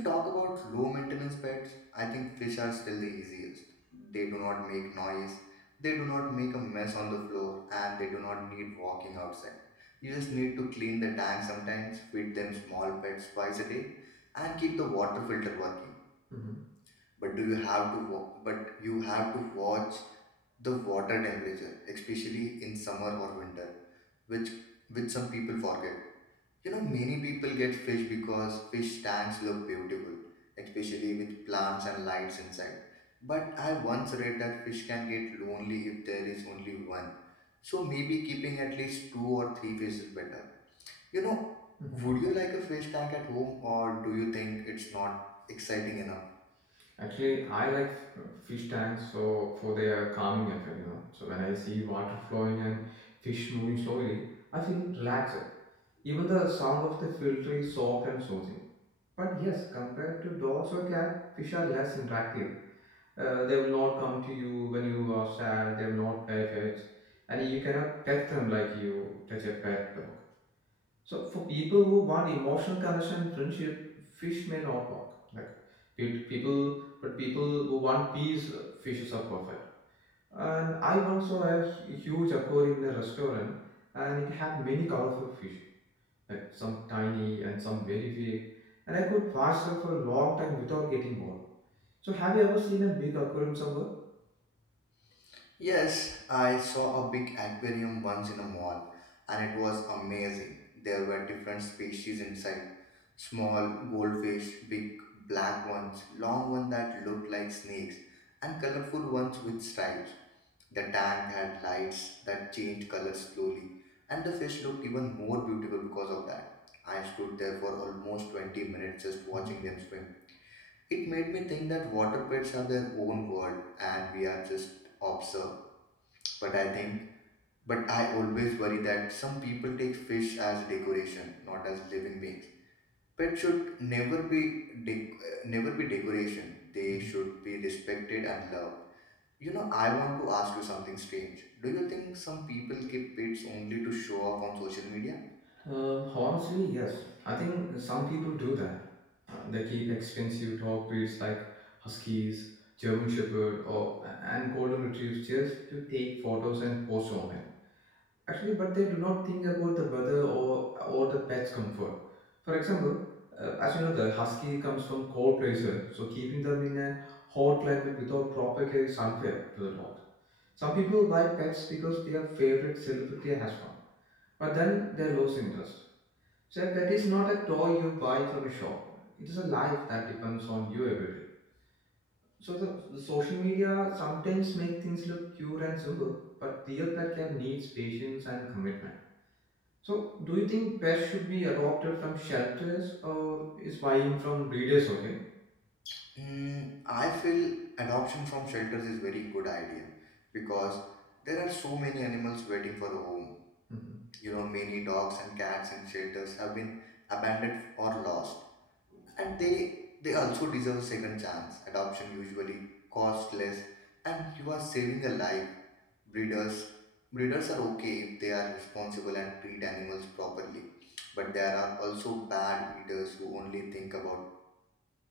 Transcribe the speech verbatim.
Talk about low maintenance pets, I think fish are still the easiest. They do not make noise, they do not make a mess on the floor, and they do not need walking outside. You just need to clean the tank sometimes, feed them small pets twice a day, and keep the water filter working. Mhm. But do you have to wa- but you have to watch the water temperature, especially in summer or winter, which which some people forget. You know, many people get fish because fish tanks look beautiful, especially with plants and lights inside. But I once read that fish can get lonely if there is only one. So maybe keeping at least two or three fish is better. You know, Mhm. would you like a fish tank at home or do you think it's not exciting enough? Actually, I like fish tanks so for their calming effect, you know. So when I see water flowing and fish moving slowly, I feel relaxed. Even the sound of the filter is soft and soothing. But yes, compared to dogs or cat, fish are less interactive. Uh, they will not come to you when you are sad. They will not pay fetch, and you cannot pet them like you touch a pet dog. So for people who want emotional connection and friendship, fish may not work. Like pe- people, but people who want peace, uh, fishes are perfect. And I once saw a hu- huge aquarium in a restaurant, and it had many colorful fish, like some tiny and some very big. And I could watch them for a long time without getting bored. So have you ever seen a big aquarium somewhere? Yes, I saw a big aquarium once in a mall and it was amazing. There were different species inside small goldfish, big black ones, long ones that looked like snakes, and colorful ones with stripes. The tank had lights that changed colors slowly, and the fish looked even more beautiful because of that. I stood there for almost twenty minutes just watching them swim. It made me think that water pets have their own world and we are just observe. But I think, but I always worry that some people take fish as decoration, not as living beings. Pets should never be dec- uh, never be decoration. They should be respected and loved. You know, I want to ask you something strange. Do you think some people keep pets only to show off on social media? Uh, honestly, yes. I think some people do that. Uh, they keep expensive dog breeds like Huskies, German Shepherd, or and Golden Retrievers just to take photos and post online. Actually, but they do not think about the weather or or the pet's comfort. For example, uh, as you know, the husky comes from cold places, so keeping them in a hot climate without proper care is unfair to the dog. Some people buy pets because their favorite celebrity has one, but then they lose interest. So a pet is not a toy you buy from a shop. It is a life that depends on you every day. So the, the social media sometimes make things look cute and simple, but real pet care needs patience and commitment. So, do you think pets should be adopted from shelters or is buying from breeders okay? Mm, I feel adoption from shelters is very good idea because there are so many animals waiting for a home. Mhm. You know, many dogs and cats in shelters have been abandoned or lost, and they they also deserve a second chance. Adoption usually costs less, and you are saving a life. Breeders breeders are okay if they are responsible and treat animals properly, but there are also bad breeders who only think about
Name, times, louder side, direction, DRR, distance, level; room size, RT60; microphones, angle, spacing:
voice 1, 0.0-3.6 3.9-5.4 5.8-9.5 9.8-15.9 17.2-20.0 20.6-23.7 24.3-24.5 24.9-25.9 26.6-30.2 30.6-32.7 33.2-37.1 37.6-40.4 40.9-41.4 41.9-45.1 45.6-46.2 57.7-57.8 95.3-102.6 103.2-104.8 105.1-110.1 110.7-113.7 114.1-116.4 116.8-120.1 120.4-124.7 125.0-125.5 126.4-127.0 127.7-132.4 133.2-138.7 139.4-145.2 195.9-199.9 200.3-200.8 201.3-203.3 204.2-208.3 209.2-209.7 210.0-212.6 212.9-213.6 214.0-215.4 216.1-216.6 217.1-220.6 221.1-224.2, left 1 dB, 55° left, 2 dB, 0.5 m, -34 dB
voice 2, 16.3-16.6 41.8-42.1 47.0-55.4 56.0-58.6 59.2-62.5 63.2-66.8 67.3-70.1 71.1-73.8 74.2-75.0 75.3-75.4 76.0-76.7 77.0-79.6 80.3-83.6 83.9-85.6 86.3-88.4 88.9-91.3 92.0-94.0 119.4-119.5 137.0-137.1 145.6-148.8 149.3-151.5 151.8-152.5 152.8-157.4 158.3-161.9 162.4-163.1 163.4-169.9 170.6-173.7 174.4-175.7 176.5-181.2 182.4-188.9 189.8-195.2 203.7-204.0 208.9-209.0, equal, 70° right, -6 dB, 1.3 m, -32 dB
4.2 x 2.2 x 2.2 m, 0.91 s
head